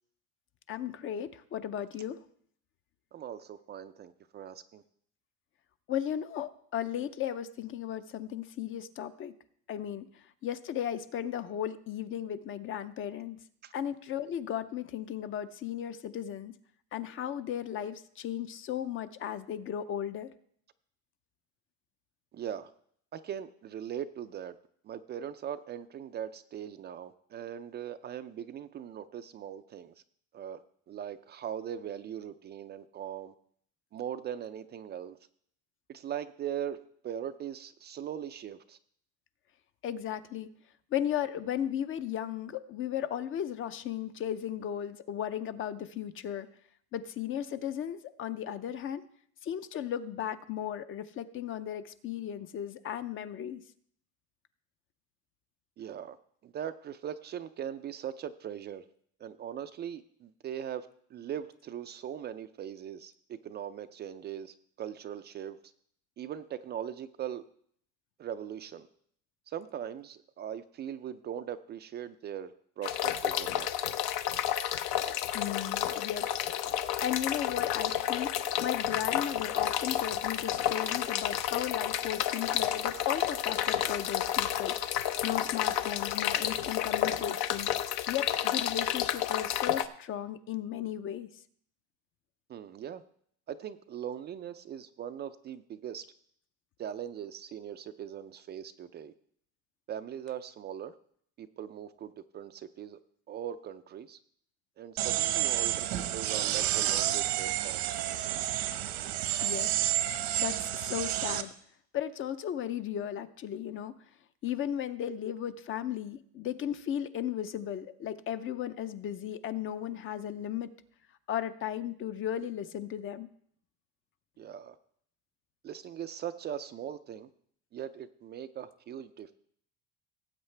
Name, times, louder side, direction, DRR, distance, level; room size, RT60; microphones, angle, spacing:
voice 1, 0.7-2.2 5.9-9.3 9.7-13.4 13.7-16.5 16.9-20.3 39.8-40.5 40.9-46.5 46.9-49.0 49.4-53.6 75.3-76.3 77.0-78.3 78.6-84.8 85.2-87.7 88.1-91.3 109.4-109.7 110.4-111.5 111.9-113.9 114.4-120.7 121.3-123.3, left 10 dB, 40° left, 12 dB, 0.6 m, -35 dB
voice 2, 3.1-4.8 13.6-13.7 22.3-22.7 23.1-24.6 24.8-29.9 30.3-30.6 30.9-33.3 33.9-35.2 35.9-38.8 55.8-56.2 56.4-58.8 59.2-65.6 66.2-67.4 68.2-68.9 69.5-72.5 72.8-73.7 92.5-93.0 93.5-96.1 96.8-99.1 99.9-100.9 101.4-103.0 103.3-104.2 104.8-108.0 124.4-124.8 125.6-127.3 127.7-129.3, right 9 dB, 30° right, 10 dB, 0.4 m, -40 dB
sound 1, 72.8-89.8, left 11 dB, 70° left, 0.8 m, -31 dB
sound 2, 105.0-111.4, right 13 dB, 75° right, 1.1 m, -30 dB
18.5 x 8.0 x 3.3 m, 0.63 s
cardioid pair, 140°, 34 cm